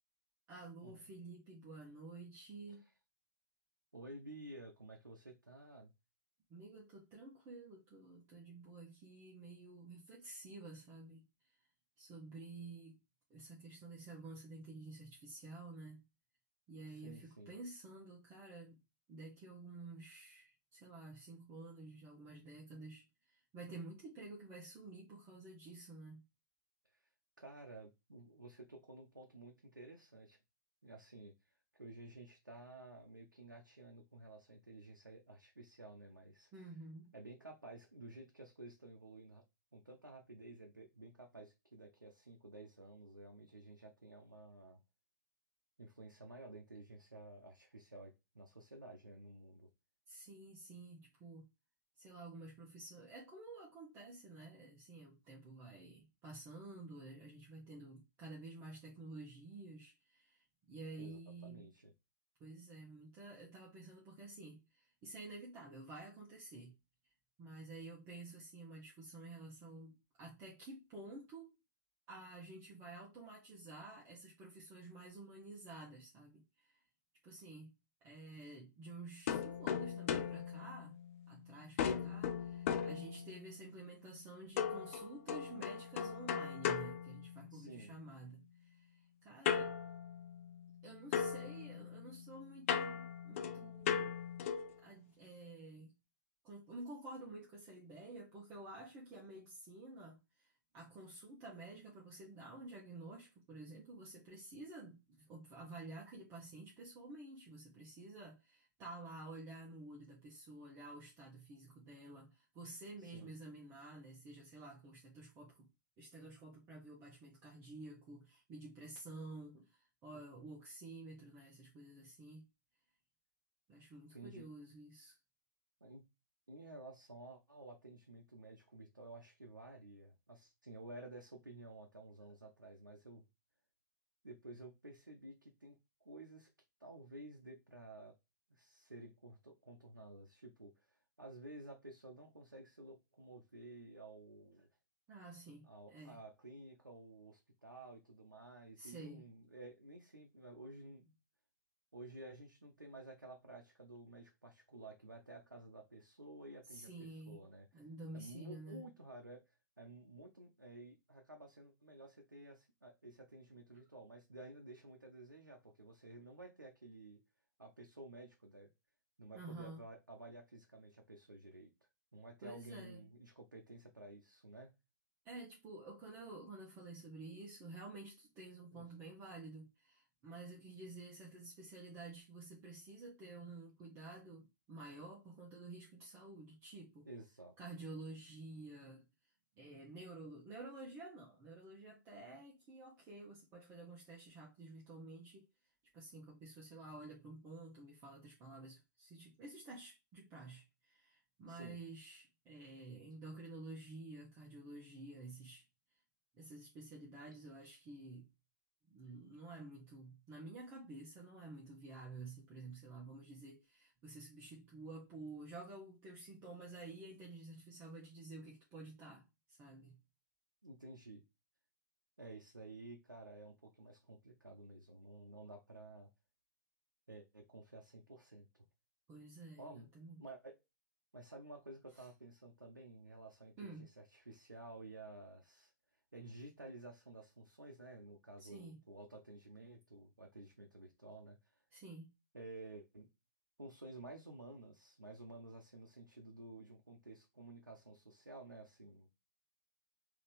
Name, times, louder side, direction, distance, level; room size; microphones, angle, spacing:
voice 1, 0.5-2.8 6.5-11.3 12.0-13.0 13.3-16.0 16.7-18.8 19.1-26.2 36.5-37.1 50.1-51.5 52.0-61.7 62.4-66.7 67.4-71.5 72.1-76.8 77.2-77.7 78.0-81.0 81.3-89.7 90.8-94.1 94.8-96.0 96.4-115.7 116.0-122.4 123.7-125.2 145.1-146.2 148.8-149.2 156.7-157.5 157.7-158.9 169.3-169.8 172.4-173.0 175.2-187.1 187.6-189.0 189.6-195.4 195.9-205.6 206.3-208.3 208.9-220.0 229.1-230.2 233.6-233.9 238.4-238.8 241.7-242.1, right 2 dB, 25° right, 1.0 m, -51 dB
voice 2, 3.9-5.9 16.9-17.5 26.9-27.0 27.4-30.4 30.8-36.5 37.1-39.4 39.7-44.8 45.8-49.7 61.0-61.9 87.5-87.9 113.0-113.3 124.1-124.5 125.8-126.0 126.5-133.2 134.2-135.8 136.0-136.5 136.8-138.1 138.5-144.7 145.6-151.2 151.9-157.7 158.1-159.4 159.8-167.2 167.6-168.7 169.2-174.7 178.7-178.8 187.0-187.5 201.5-201.8 220.6-221.2 222.2-226.1 227.1-228.5 229.6-229.9 230.2-230.6 231.1-235.7 236.1-241.4 242.3-243.1 243.6-249.1, right 2 dB, 85° right, 0.7 m, -53 dB
sound 1, 79.3-81.4 81.8-83.6 84.6-87.8 89.4-90.8 91.1-94.8, left 7 dB, 40° left, 0.4 m, -38 dB
3.9 x 2.9 x 3.3 m
figure-of-eight pair, 110°, 10 cm